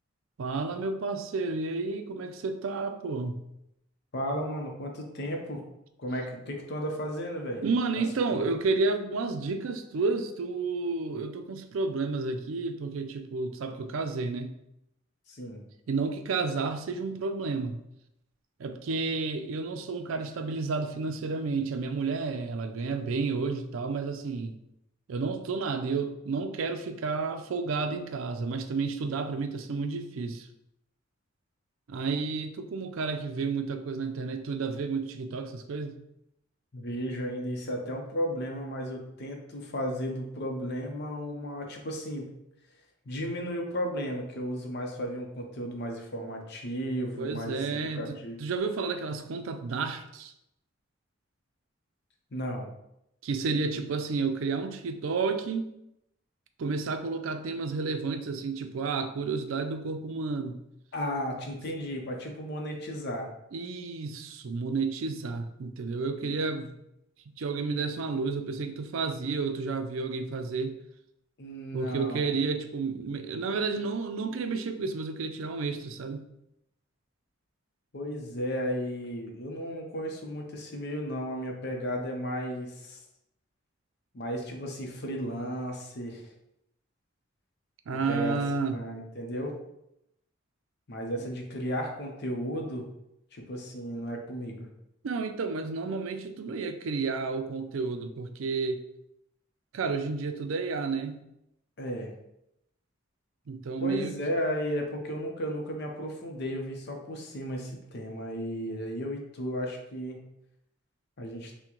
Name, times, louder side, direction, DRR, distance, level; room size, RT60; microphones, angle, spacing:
voice 1, 0.4-3.4 7.6-14.5 15.9-17.8 18.6-24.6 25.1-30.5 31.9-36.0 47.2-50.3 53.2-55.7 56.6-60.6 63.5-66.8 67.3-70.8 71.7-76.3 87.9-88.8 95.0-98.8 99.7-101.2 103.5-104.2, right 4 dB, 80° right, 8 dB, 0.4 m, -31 dB
voice 2, 4.1-5.6 6.0-7.6 15.3-15.6 36.7-42.3 43.1-48.4 52.3-52.7 60.9-63.3 66.2-66.3 71.4-72.4 77.9-83.0 84.1-86.2 87.9-88.4 88.7-89.5 90.9-92.9 93.3-94.7 101.8-102.1 103.8-110.2 111.2-111.5, equal, 55° left, 2 dB, 0.7 m, -34 dB
5.8 x 2.2 x 3.0 m, 0.83 s
head